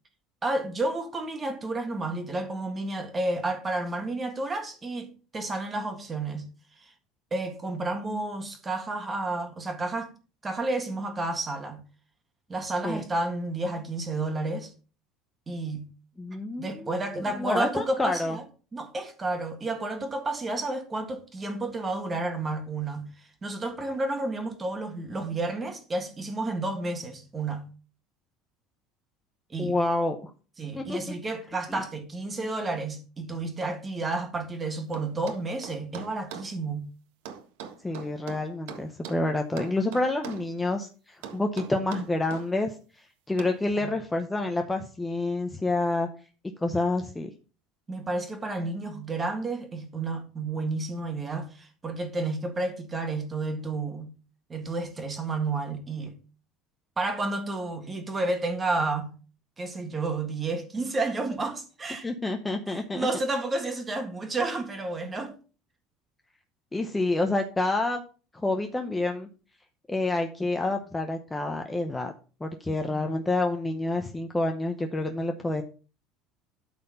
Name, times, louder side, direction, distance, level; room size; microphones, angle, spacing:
voice 1, 0.4-5.1 5.3-6.5 6.8-6.9 7.3-10.1 10.4-11.8 12.5-14.7 15.5-15.9 16.6-18.4 18.7-27.7 29.5-29.8 30.6-36.9 43.8-43.9 47.9-54.1 54.5-56.1 57.0-59.1 59.6-62.1 62.7-65.3 72.7-73.1, right 2 dB, 15° right, 1.8 m, -31 dB
voice 2, 16.2-17.0 17.4-18.4 29.6-30.3 30.8-31.1 31.7-31.8 37.8-46.1 46.6-47.3 62.0-63.1 66.7-68.0 68.3-69.3 69.9-72.1 72.4-75.6, left 2 dB, 10° left, 0.8 m, -28 dB
sound 1, 34.9-36.5 37.3-39.2 39.6-40.5 41.2-42.5 43.4-43.6, right 8 dB, 85° right, 1.5 m, -41 dB
12.5 x 4.3 x 5.6 m
cardioid pair, 155°, 0 cm